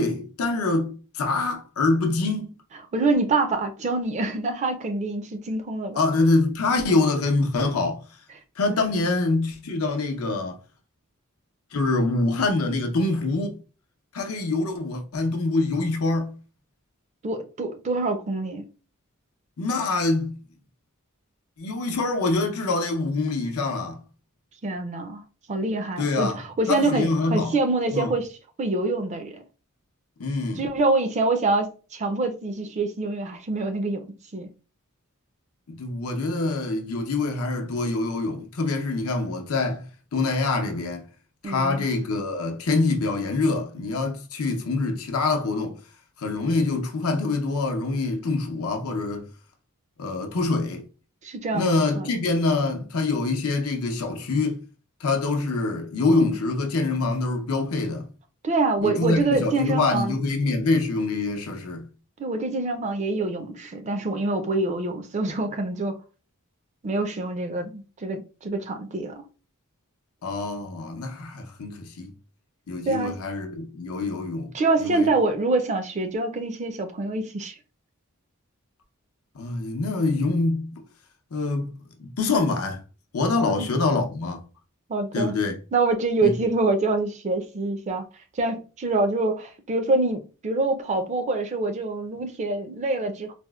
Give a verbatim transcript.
对，但是杂而不精我说你爸爸教你，那他肯定是精通了吧？啊。对对，他游的很很好，他当年去到那个就是武汉的那个东湖，他可以游着武汉东湖游一圈儿。多多多少公里？那游一圈儿我觉得至少得五公里以上了。天呐，好厉害！我对呀，我现在就很他水平很很羡好。慕那些会嗯会游泳的人。就是嗯。说我以前我想要强迫自己去学习游泳，还是没有那个勇气。我觉得有机会还是多游游泳，特别是你看我在东南亚这边，它嗯，这个天气比较炎热，你要去从事其他的活动，很容易就出汗特别多，容易中暑啊，或者呃脱水。是这样子的。那这边呢，它有一些这个小区，它都是游泳池和健身房都是标配的。对啊，我你住在这个我这个健小区的话，你就身房，可以免费使用这些设施。对，我这健身房也有泳池，但是我因为我不会游泳，所以说我可能就没有使用这个这个这个场地了。哦，那还很可惜，有对啊，机会还是游一游泳，只有因为现在我如果想学，就要跟那些小朋友一起学。啊，那泳呃不算晚，活到老学到老嘛，好的，对不对？那我真有机会我就要去学习一下，这样至少就比如说你，比如说我跑步或者是我这种撸铁累了之后。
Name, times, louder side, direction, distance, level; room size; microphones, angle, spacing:
voice 1, 0.0-2.5 6.0-8.0 8.6-10.6 11.7-13.6 14.1-16.4 19.6-20.4 21.6-24.0 26.0-26.4 26.7-27.5 27.9-28.2 30.2-30.7 35.7-39.9 40.1-41.1 41.4-45.8 46.2-49.3 50.0-50.9 51.5-54.6 55.0-58.1 58.8-61.9 70.2-72.2 72.7-74.5 74.8-75.1 79.3-80.8 81.3-82.8 83.1-84.4 85.1-85.5 86.2-86.3, left 3 dB, 85° left, 0.6 m, -25 dB
voice 2, 2.9-6.0 8.7-8.8 17.2-18.7 24.6-25.2 25.5-28.3 28.6-29.4 30.6-34.1 34.3-34.5 41.4-41.9 51.2-52.2 58.4-60.2 62.2-65.9 66.8-69.2 72.9-73.1 74.5-77.5 83.4-83.7 84.9-85.3 85.7-88.0 88.4-93.3, right 3 dB, 35° right, 0.4 m, -25 dB
4.1 x 2.0 x 2.2 m
head